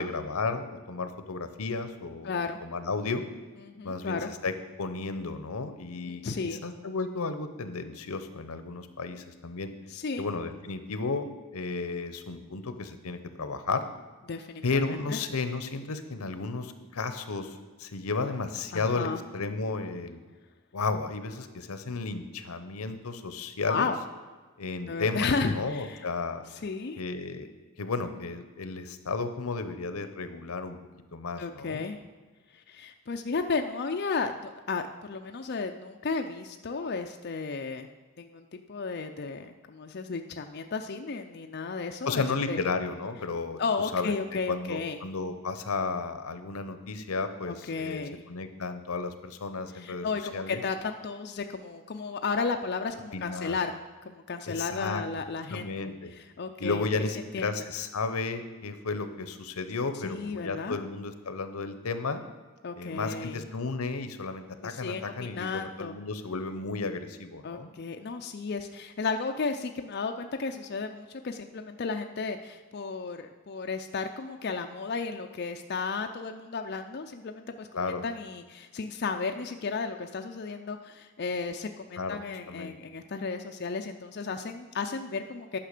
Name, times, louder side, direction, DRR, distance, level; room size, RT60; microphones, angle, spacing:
voice 1, 0.0-3.2 3.8-4.5 4.8-6.2 6.6-9.7 10.2-11.2 11.5-13.8 14.6-20.2 20.7-23.9 24.6-26.4 27.0-27.5 27.8-30.8 31.1-31.8 42.0-43.6 43.9-44.1 44.5-50.1 50.3-50.6 53.1-53.6 54.5-55.0 55.5-56.1 56.6-62.2 62.7-67.7 77.7-78.0 82.0-82.2 82.5-82.7, left 4 dB, 85° left, 9 dB, 0.8 m, -33 dB
voice 2, 2.2-2.6 3.6-4.3 6.0-6.6 9.9-10.2 14.3-14.8 15.1-15.2 18.7-19.2 23.7-24.0 24.9-26.0 26.5-27.0 31.4-32.0 32.5-37.9 38.2-42.6 43.6-45.0 47.5-48.2 49.7-53.7 54.1-55.7 56.1-56.9 57.3-57.5 60.0-60.8 62.6-63.4 64.6-66.0 67.4-77.7 78.0-85.6, left 4 dB, 50° left, 4 dB, 0.4 m, -33 dB
10.0 x 5.8 x 6.6 m, 1.4 s
head